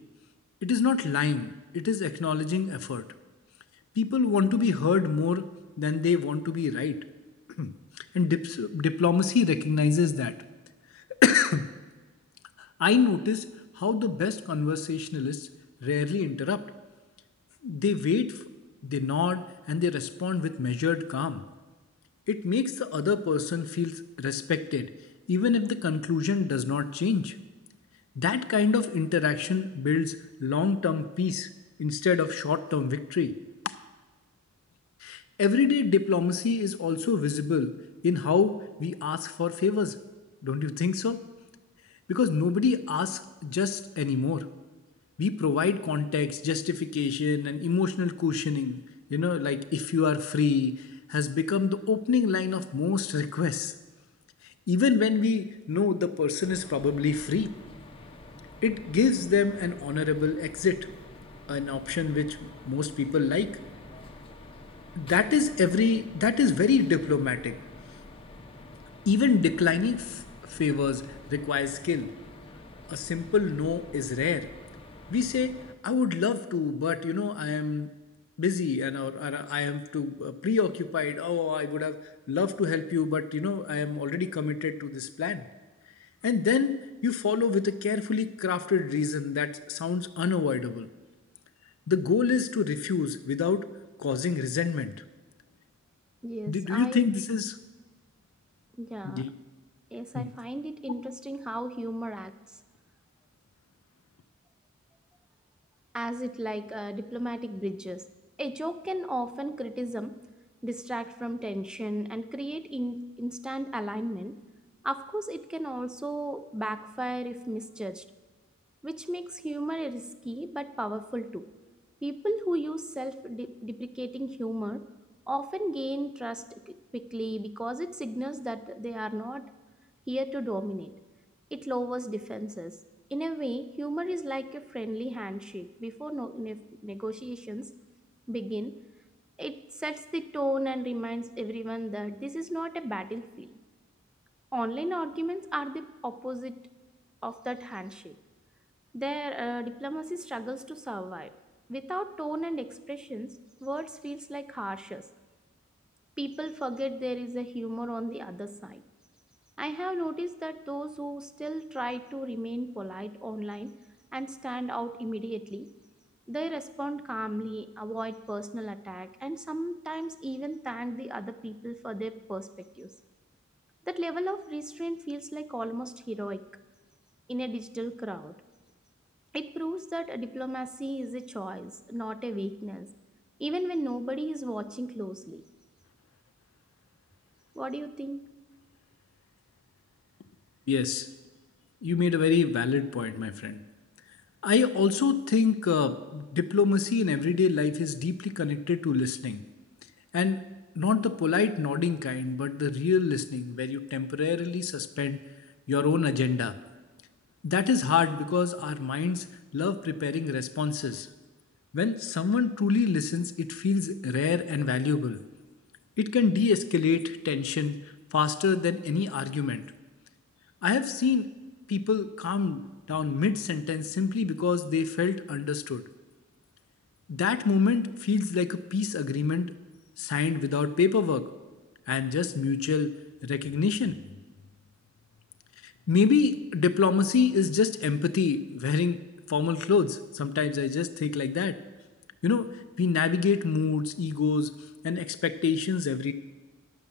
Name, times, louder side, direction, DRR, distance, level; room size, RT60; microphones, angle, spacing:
voice 1, 0.6-3.0 4.0-5.5 5.8-7.0 7.6-10.3 10.9-11.7 12.8-13.4 13.8-15.5 15.8-16.6 17.6-18.4 18.8-21.4 22.3-24.9 25.3-27.4 28.2-31.5 31.8-33.3 35.0-37.7 38.0-38.5 38.8-40.0 40.4-41.2 42.1-44.5 45.2-48.8 49.1-53.7 54.7-57.5 58.6-60.8 61.5-62.4 62.7-63.5 65.0-67.5 69.1-70.2 70.5-71.0 71.3-72.1 72.9-74.5 75.1-75.5 75.8-77.9 78.4-82.0 82.3-85.4 86.2-86.8 87.0-90.9 91.9-93.6 94.0-94.9 96.5-97.6 99.0-99.3 100.1-100.3 190.7-191.1 191.8-193.6 194.4-199.4 200.1-200.4 200.8-205.2 205.7-206.6 207.4-209.3 209.5-211.1 211.7-215.2 216.0-217.8 218.1-219.6 220.6-221.3 221.7-222.6 222.9-225.8 227.1-229.5 230.0-231.2 231.9-232.9 233.2-233.9 235.6-239.0 239.3-241.5 242.2-242.5 242.8-244.5 244.8-246.1, left 6 dB, 80° left, 10 dB, 0.4 m, -26 dB
sound 1, 56.4-75.7, left 2 dB, 25° left, 0.7 m, -47 dB
voice 2, 96.2-97.1 98.8-99.3 99.9-102.6 105.9-108.0 108.4-110.1 110.6-114.4 114.8-118.0 118.8-121.5 122.0-124.8 125.3-129.4 130.1-130.9 131.5-132.8 133.1-137.7 138.3-138.7 139.4-143.5 144.5-146.6 147.2-148.2 148.9-151.3 151.7-155.1 156.2-158.8 159.6-163.7 164.1-165.7 166.3-172.9 173.9-176.4 177.3-178.4 179.3-182.9 183.4-185.4 187.5-188.2, right 1 dB, 5° right, 11 dB, 0.3 m, -35 dB
10.5 x 7.0 x 6.9 m, 1.2 s
head